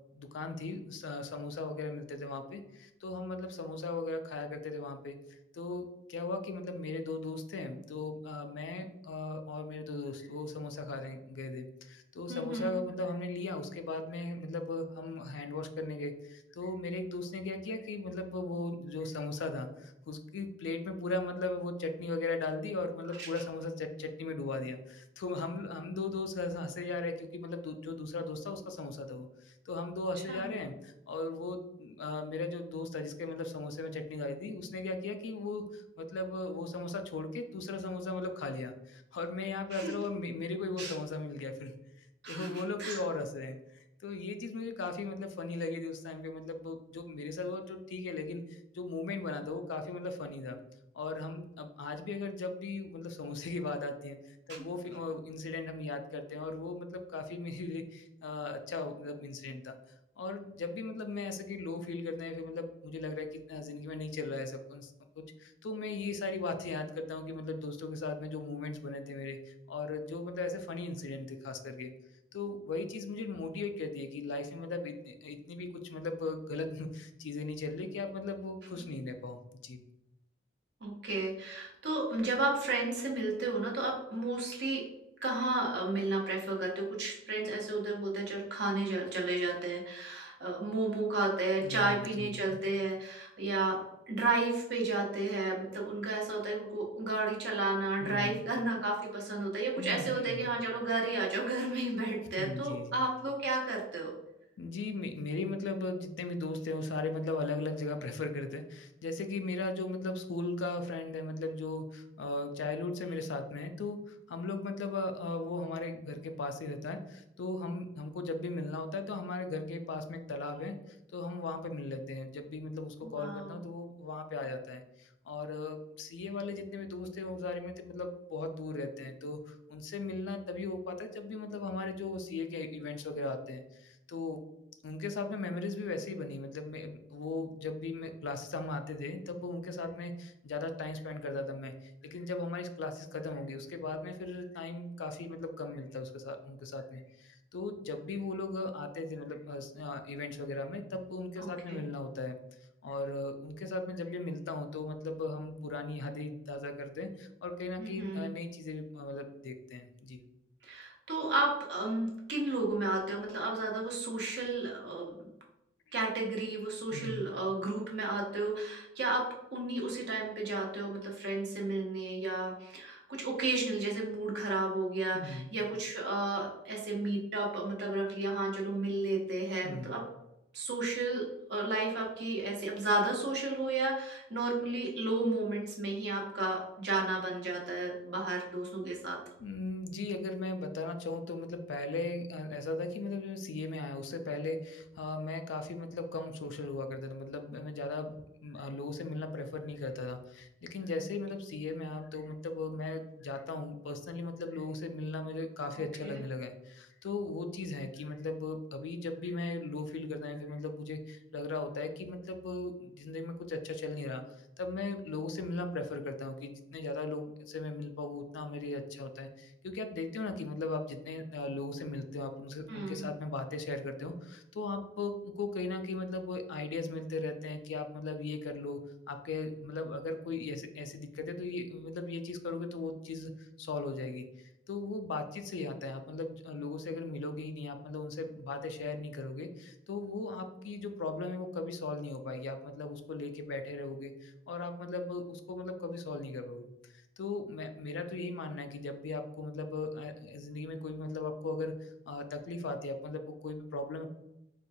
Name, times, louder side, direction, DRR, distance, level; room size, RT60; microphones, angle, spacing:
voice 1, 0.2-5.2 5.5-41.7 42.3-43.6 44.0-48.4 48.7-50.6 50.9-54.2 54.5-59.8 60.2-71.9 72.3-79.8 91.6-92.4 98.0-98.4 99.8-100.5 102.4-103.0 104.6-120.8 121.1-134.4 134.8-152.4 152.8-160.3 166.9-167.3 175.1-175.5 179.6-180.0 189.4-198.1 198.4-214.2 214.6-228.8 229.1-233.3 233.6-246.7 247.2-254.1, left 3 dB, 80° left, 8 dB, 0.4 m, -38 dB
voice 2, 12.3-12.7 23.2-23.3 30.3-30.4 39.7-39.9 40.8-40.9 42.2-43.0 80.8-84.8 85.2-93.8 94.1-104.1 123.0-123.6 151.4-151.8 157.8-158.3 160.6-165.3 165.9-169.3 169.5-180.0 180.5-189.2 206.0-206.2 222.7-223.1, right 2 dB, 65° right, -1 dB, 0.8 m, -33 dB
4.3 x 2.3 x 2.6 m, 0.84 s
head